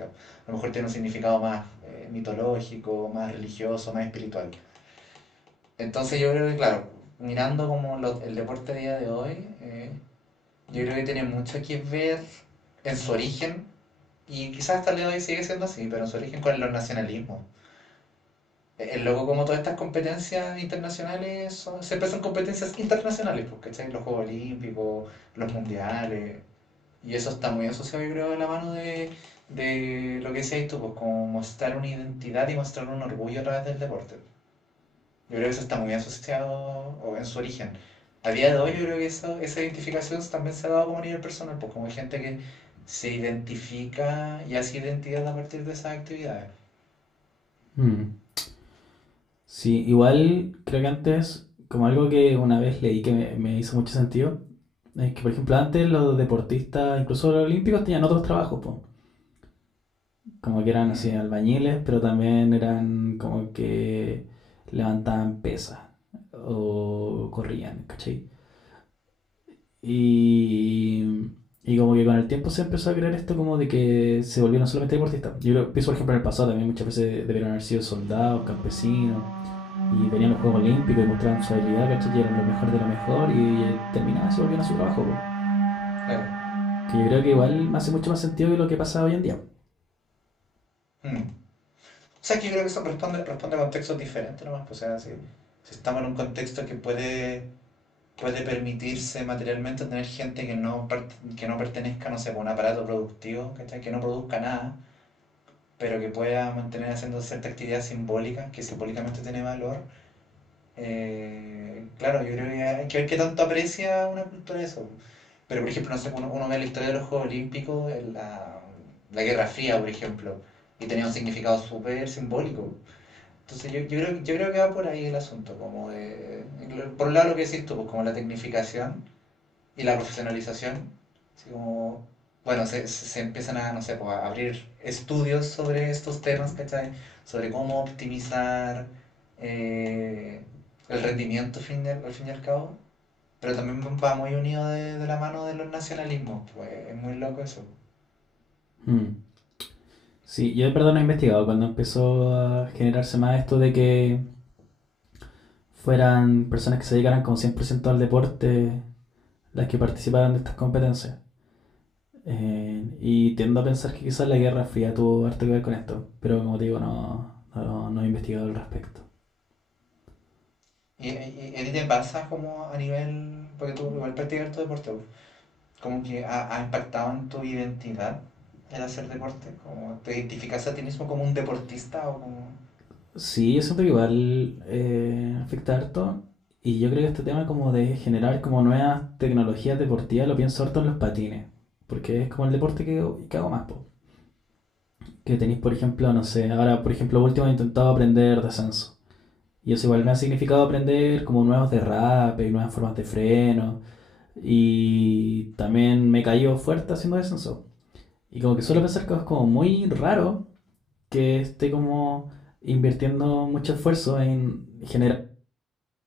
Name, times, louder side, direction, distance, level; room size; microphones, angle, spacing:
voice 1, 0.0-5.2 5.8-10.0 10.7-12.4 12.8-13.6 14.3-17.9 18.8-26.4 27.0-34.2 35.3-46.5 60.8-61.1 86.1-86.3 91.0-91.3 91.8-92.0 92.2-95.2 95.6-97.4 98.2-104.7 105.8-110.0 110.8-120.4 120.8-129.0 129.8-130.9 131.4-132.0 132.4-138.9 139.4-140.4 140.9-142.7 143.4-147.7 171.0-175.4 175.8-178.2 178.7-182.5 199.9-200.2 208.6-208.8, left 3 dB, 60° left, 1.3 m, -29 dB
voice 2, 47.8-48.1 49.5-51.4 51.7-54.3 54.9-58.8 60.4-64.2 64.7-65.9 66.3-68.2 69.8-71.3 71.6-79.6 79.9-85.2 86.9-89.4 148.8-149.1 150.3-154.2 155.8-158.8 159.5-161.1 162.2-168.8 173.9-174.0 183.1-186.2 186.6-191.4 191.9-193.8 195.3-198.9 199.6-203.9 204.4-207.6 208.3-210.4 211.1-212.2 212.6-215.1, left 5 dB, 45° left, 0.5 m, -23 dB
sound 1, 77.9-88.5, right 4 dB, 85° right, 0.5 m, -28 dB
3.6 x 2.3 x 2.6 m
cardioid pair, 150°, 0 cm